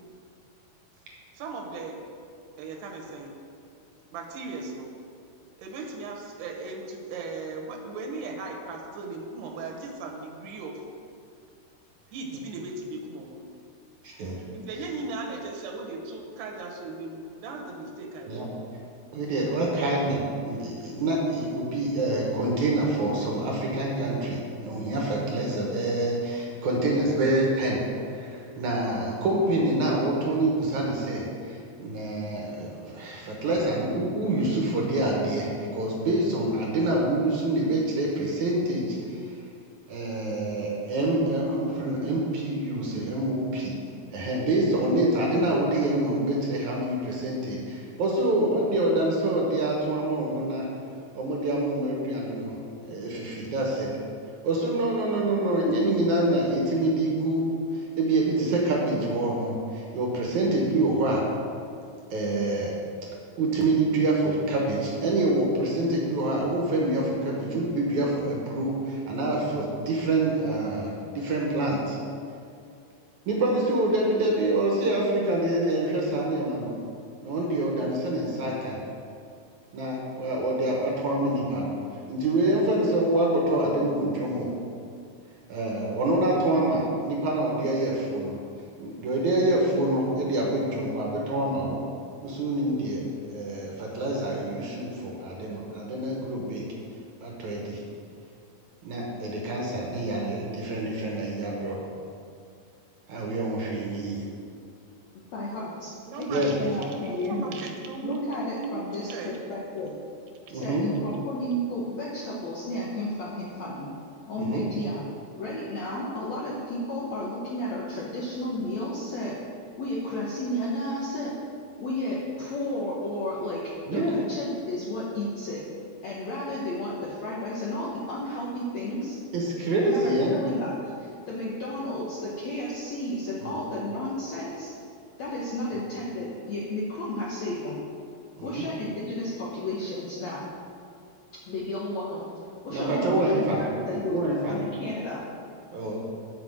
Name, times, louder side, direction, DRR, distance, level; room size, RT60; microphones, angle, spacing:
voice 1, 1.3-2.0 2.6-3.4 4.1-4.9 5.6-10.8 12.1-13.4 14.5-18.5 106.0-109.4, right 3 dB, 85° right, 1 dB, 3.2 m, -37 dB
voice 2, 19.1-39.4 39.9-43.7 44.1-50.7 51.1-52.6 52.8-53.9 54.4-57.5 57.7-61.2 62.1-62.8 63.4-72.0 73.3-76.7 77.2-78.8 79.7-81.8 82.1-84.5 85.5-88.4 88.8-91.8 92.2-96.7 97.2-97.8 98.8-101.8 103.1-104.2 106.3-106.6 110.5-110.9 114.4-114.6 123.9-124.1 129.3-130.3 133.4-133.5 138.4-138.6 142.7-143.6 144.1-144.5 145.7-146.0, right 1 dB, 65° right, -2 dB, 2.0 m, -26 dB
voice 3, 105.3-105.9 106.2-107.6 108.0-109.9 110.5-113.9 114.3-115.0 115.4-119.3 119.8-121.3 121.8-123.6 123.9-125.6 126.0-129.2 129.9-134.7 135.2-137.8 138.4-140.5 141.4-142.2 142.6-145.2, left 1 dB, 75° left, -5 dB, 1.6 m, -32 dB
7.8 x 5.7 x 7.8 m, 2.4 s
omnidirectional pair, 4.6 m